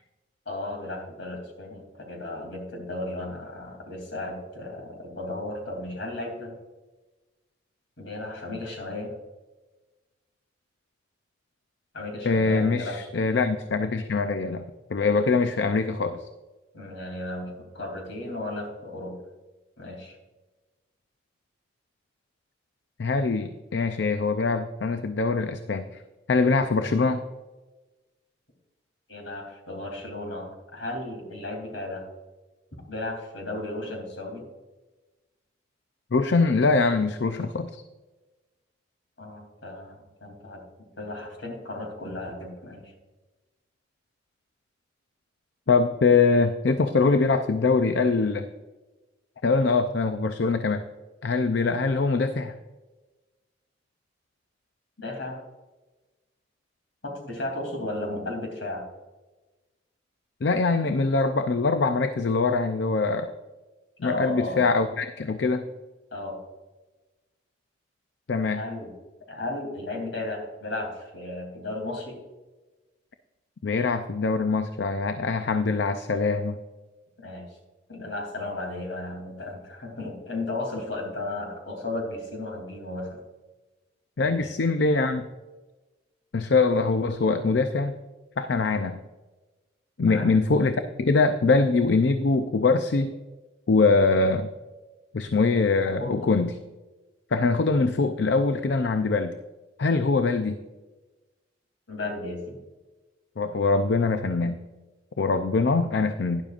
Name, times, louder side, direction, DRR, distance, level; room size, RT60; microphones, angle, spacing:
voice 1, 0.4-6.5 8.0-9.1 11.9-13.0 16.7-19.2 19.8-20.2 29.1-32.1 32.9-34.5 39.2-40.6 41.0-42.9 55.0-55.4 57.0-58.9 64.0-64.7 66.1-66.4 68.5-68.9 69.3-72.2 77.2-77.6 77.9-83.2 84.2-84.5 90.0-90.3 96.0-96.3 101.9-102.6, left 2 dB, 85° left, 2 dB, 3.0 m, -34 dB
voice 2, 12.2-16.2 23.0-25.9 26.3-27.2 36.1-37.8 45.7-48.5 49.4-50.8 51.2-52.5 60.4-63.3 64.0-65.6 68.3-68.6 73.6-76.6 84.2-85.3 86.3-87.9 88.4-89.0 90.0-93.1 93.7-94.5 95.1-96.5 97.3-99.3 99.8-100.6 103.4-104.6 105.2-106.4, left 4 dB, 65° left, 8 dB, 0.5 m, -23 dB
12.0 x 10.5 x 2.5 m, 1.2 s
head